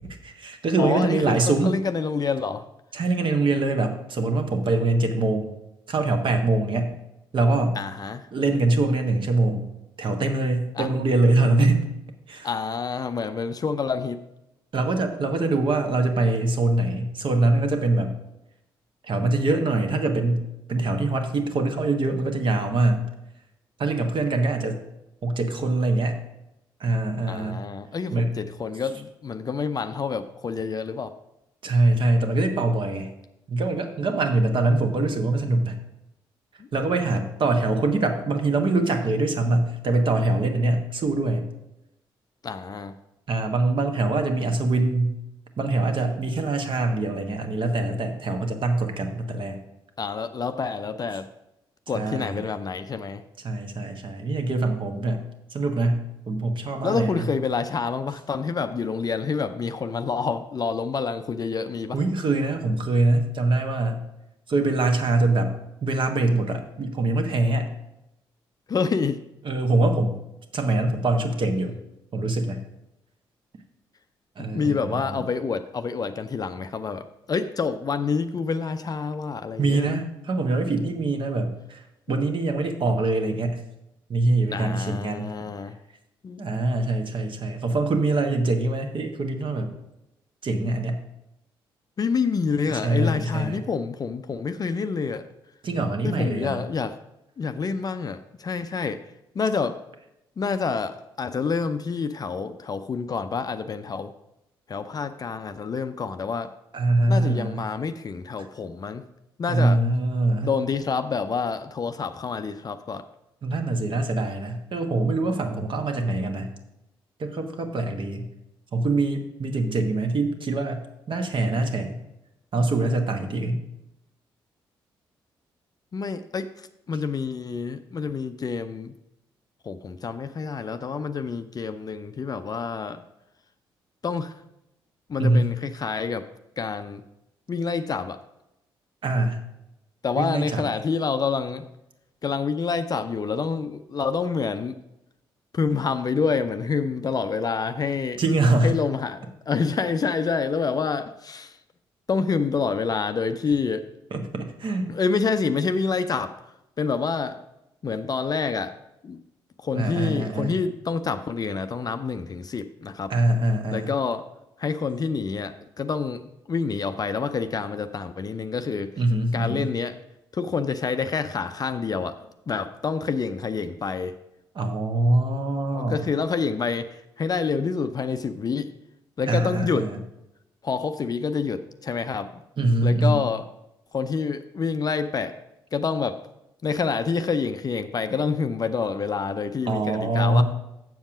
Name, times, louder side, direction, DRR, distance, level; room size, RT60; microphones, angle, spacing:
voice 1, 0.2-1.7 2.9-5.5 5.9-6.9 7.3-7.8 8.3-9.7 10.0-11.9 12.3-12.5 14.7-18.1 19.1-23.0 23.8-24.8 25.2-26.2 26.8-27.6 28.1-28.3 31.6-33.1 33.5-35.8 36.7-41.5 43.3-45.2 45.6-49.6 51.9-52.4 53.4-55.2 55.5-57.2 61.9-64.0 64.5-65.5 65.8-67.7 69.4-70.1 70.5-71.8 72.1-72.6 74.4-75.2 79.6-81.8 82.1-83.6 84.1-85.3 86.4-89.7 90.4-91.0 92.8-93.6 95.6-96.6 106.7-107.6 109.5-110.5 113.4-116.5 117.2-118.3 118.7-120.8 121.1-121.9 122.5-123.6 135.2-135.4 139.0-139.4 140.2-140.6 148.2-148.7 154.1-154.9 159.7-160.5 163.1-163.9 169.0-169.7 174.5-176.0 179.3-180.0 182.6-183.2 189.7-190.4, right 2 dB, 40° right, 6 dB, 1.1 m, -23 dB
voice 2, 0.8-2.6 7.8-8.3 10.7-10.9 12.4-14.2 27.3-31.2 36.6-36.7 42.4-42.9 50.0-51.3 51.9-53.2 56.8-62.0 68.7-69.3 74.5-80.0 84.5-85.8 86.2-86.5 92.0-95.3 96.0-97.0 97.4-99.0 99.3-99.8 100.4-104.1 104.7-106.5 107.1-109.0 109.4-109.8 110.4-113.0 125.9-128.9 129.6-133.0 134.0-134.3 135.1-136.3 136.6-137.0 137.5-138.2 140.0-141.7 142.2-144.8 145.5-148.2 148.6-151.6 152.1-153.9 154.9-156.4 156.8-157.4 157.8-158.8 159.0-159.2 159.6-163.1 163.7-164.3 164.6-166.2 166.5-168.9 169.3-170.0 170.3-172.2 172.5-174.2 175.7-178.7 179.2-179.9 180.6-182.4 182.8-183.5 183.9-185.3 185.7-186.2 186.6-190.4, left 5 dB, 30° left, 10 dB, 0.5 m, -27 dB
7.7 x 7.1 x 5.1 m, 0.88 s
figure-of-eight pair, 40°, 12 cm